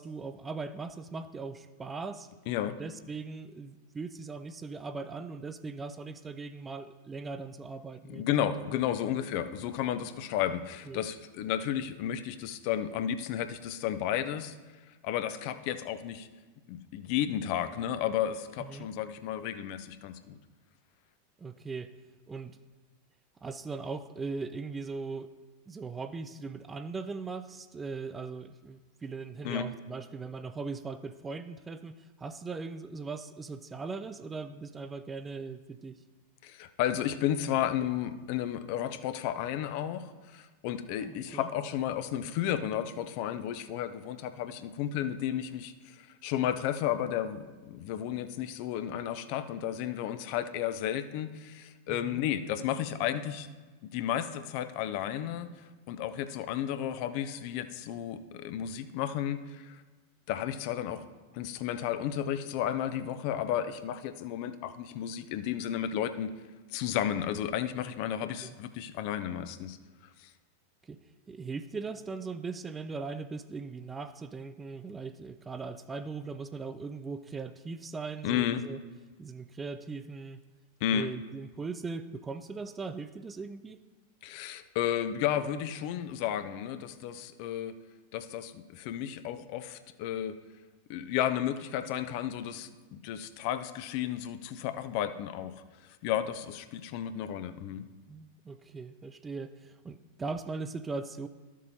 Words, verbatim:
du auf Arbeit machst, das macht dir auch Spaß. Ja. Und deswegen fühlt es sich auch nicht so wie Arbeit an und deswegen hast du auch nichts dagegen, mal länger dann zu arbeiten. Genau, genau, so ungefähr. So kann man das beschreiben. Ja. Das, natürlich möchte ich das dann, am liebsten hätte ich das dann beides, aber das klappt jetzt auch nicht jeden Tag, ne? Aber es klappt mhm. schon, sage ich mal, regelmäßig ganz gut. Okay, und hast du dann auch äh, irgendwie so, so Hobbys, die du mit anderen machst? Äh, also viele nennen mhm. ja auch zum Beispiel, wenn man nach Hobbys fragt, mit Freunden treffen. Hast du da irgend so was Sozialeres oder bist du einfach gerne für dich? Also ich bin zwar in einem, in einem Radsportverein auch und äh, ich habe auch schon mal aus einem früheren Radsportverein, wo ich vorher gewohnt habe, habe ich einen Kumpel, mit dem ich mich schon mal treffe, aber der, wir wohnen jetzt nicht so in einer Stadt und da sehen wir uns halt eher selten. Ähm, nee, das mache ich eigentlich die meiste Zeit alleine und auch jetzt so andere Hobbys wie jetzt so äh, Musik machen, da habe ich zwar dann auch Instrumentalunterricht so einmal die Woche, aber ich mache jetzt im Moment auch nicht Musik in dem Sinne mit Leuten zusammen. Also eigentlich mache ich meine Hobbys wirklich alleine meistens. Okay. Hilft dir das dann so ein bisschen, wenn du alleine bist, irgendwie nachzudenken? Vielleicht äh, gerade als Freiberufler muss man da auch irgendwo kreativ sein, so mm. diese, diesen kreativen Die Impulse, bekommst du das da? Hilft dir das irgendwie? Äh, ja, würde ich schon sagen, ne, dass, das, äh, dass das für mich auch oft äh, ja, eine Möglichkeit sein kann, so das, das Tagesgeschehen so zu verarbeiten auch. Ja, das, das spielt schon mit einer Rolle. Mhm. Okay, verstehe. Und gab es mal eine Situation,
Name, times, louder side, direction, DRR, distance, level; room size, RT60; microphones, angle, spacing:
voice 1, 0.0-2.3 2.7-8.3 9.0-9.1 10.8-11.1 18.6-18.9 21.4-21.9 22.3-22.6 23.4-25.3 25.7-36.0 41.0-41.5 51.9-52.2 68.2-68.5 70.8-71.0 71.3-78.8 79.2-80.4 80.9-83.8 98.1-101.3, right 4 dB, 15° right, 11 dB, 0.4 m, -39 dB
voice 2, 2.5-2.8 8.1-14.5 15.0-16.3 16.7-20.4 29.4-29.6 36.4-53.5 53.8-55.5 55.9-59.8 60.3-61.0 61.3-66.3 66.7-69.8 70.2-70.3 78.2-78.6 80.8-81.1 84.2-87.7 88.1-90.4 90.9-95.6 96.0-97.9, left 10 dB, 45° left, 11 dB, 0.5 m, -33 dB
13.0 x 7.3 x 2.7 m, 1.3 s
figure-of-eight pair, 90°, 0 cm